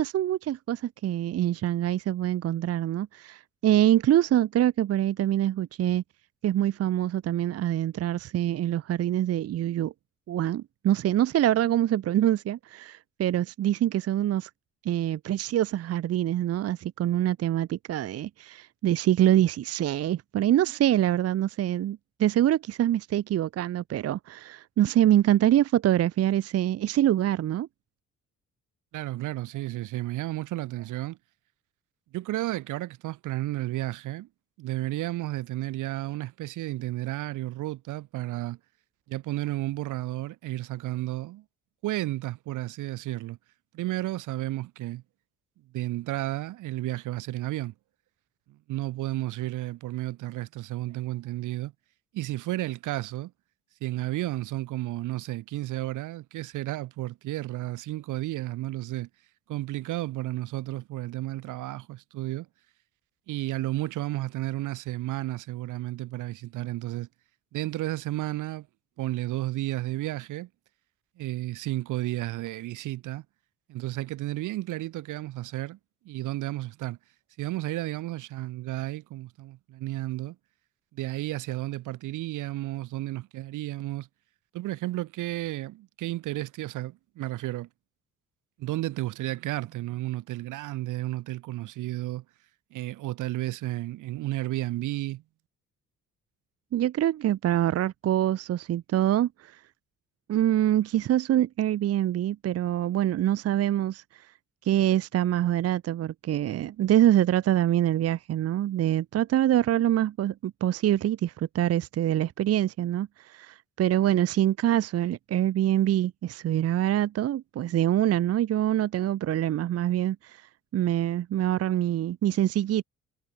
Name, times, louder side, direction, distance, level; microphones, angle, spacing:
voice 1, 0.0-6.0 6.4-9.9 10.3-14.5 14.8-27.7 96.7-99.6 100.3-104.3 104.6-120.4 120.7-122.8, right 12 dB, 55° right, 0.6 m, -25 dB
voice 2, 28.9-31.2 32.1-34.3 34.6-38.6 39.1-41.4 41.8-43.4 43.7-45.0 45.7-47.7 48.5-51.7 52.1-53.3 53.8-59.1 59.5-62.5 63.3-67.1 67.5-68.7 69.0-70.5 71.2-73.2 73.7-75.8 76.0-77.0 77.4-80.4 80.9-84.1 84.5-87.7 88.6-92.2 92.7-95.2, right 16 dB, 90° right, 1.6 m, -32 dB
cardioid pair, 90°, 30 cm